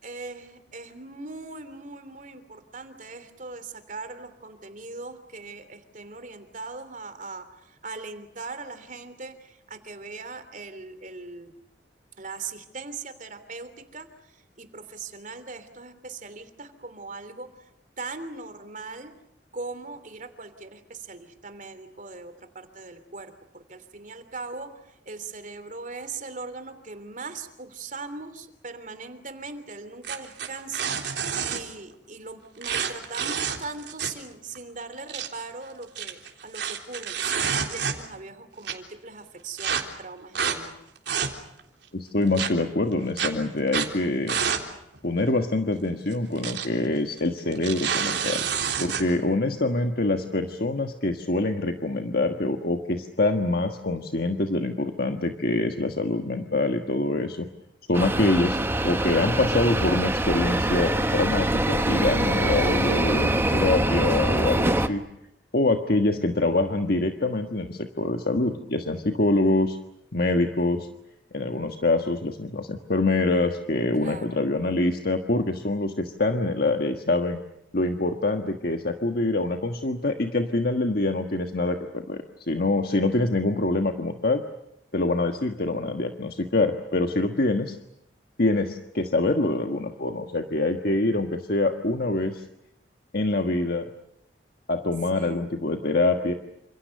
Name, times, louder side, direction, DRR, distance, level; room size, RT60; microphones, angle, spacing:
voice 1, 0.0-11.5 12.2-17.7 18.0-19.1 19.5-40.8 74.0-74.4 95.1-95.5, right 3 dB, 45° right, 10 dB, 3.2 m, -40 dB
sound 1, 30.0-31.6 32.6-34.3 34.6-34.7 34.9-35.3 35.8-38.2 38.6-38.7 39.6-39.8 40.4-40.6 41.0-41.6 42.4-42.5 43.2-43.3 43.7-43.9 44.3-44.6 44.9-45.0 46.1-46.7 47.0-47.1 47.5-49.0, right 7 dB, 70° right, 3.6 m, -28 dB
voice 2, 41.9-44.4 45.0-48.4 48.8-57.5 57.9-58.6 58.8-65.0 65.5-69.8 70.1-70.9 71.3-77.4 77.7-84.4 84.9-87.8 88.4-92.4 93.1-93.9 94.7-96.3, left 2 dB, 55° left, 5 dB, 1.5 m, -25 dB
sound 2, 57.9-64.9, right 1 dB, 15° right, 1.2 m, -24 dB
29.0 x 27.0 x 6.7 m, 0.82 s
head